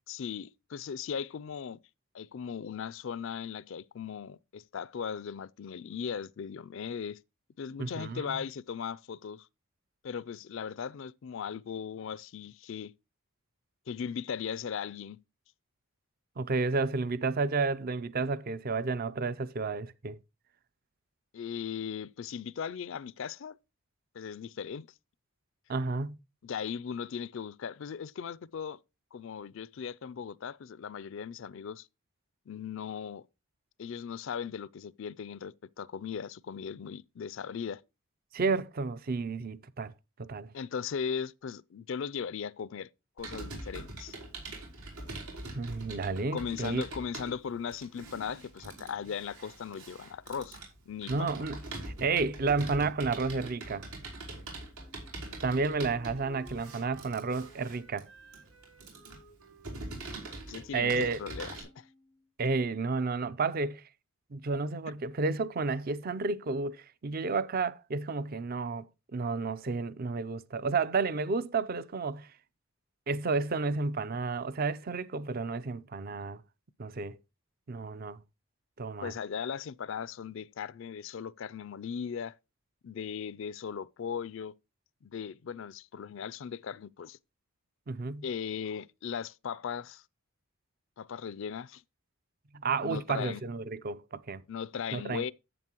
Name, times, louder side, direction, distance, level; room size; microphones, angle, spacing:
voice 1, 0.1-1.8 2.1-7.2 7.6-9.5 10.0-12.9 13.9-15.2 21.3-23.6 24.1-24.9 26.4-28.8 29.1-31.9 32.5-33.2 33.8-37.8 40.5-42.9 43.2-44.1 46.3-50.6 50.9-51.3 60.5-61.9 79.0-82.3 82.8-84.5 85.0-87.2 88.2-90.0 91.0-91.8 92.8-93.4 94.5-95.3, left 7 dB, 60° left, 0.4 m, -38 dB
voice 2, 7.8-8.4 16.4-20.2 25.7-26.2 38.3-39.9 40.2-40.5 45.5-46.8 51.1-51.6 51.9-53.9 55.4-58.1 60.7-61.2 62.4-63.8 64.3-68.9 69.1-72.3 73.1-76.4 76.8-77.2 77.7-78.2 78.8-79.1 87.9-88.2 92.5-94.4 94.9-95.3, right 4 dB, 40° right, 0.5 m, -31 dB
Computer keyboard, 43.2-61.6, right 2 dB, 90° right, 4.2 m, -43 dB
Wind instrument woodwind instrument, 54.7-62.2, right 2 dB, 65° right, 4.0 m, -57 dB
11.0 x 8.2 x 2.9 m
head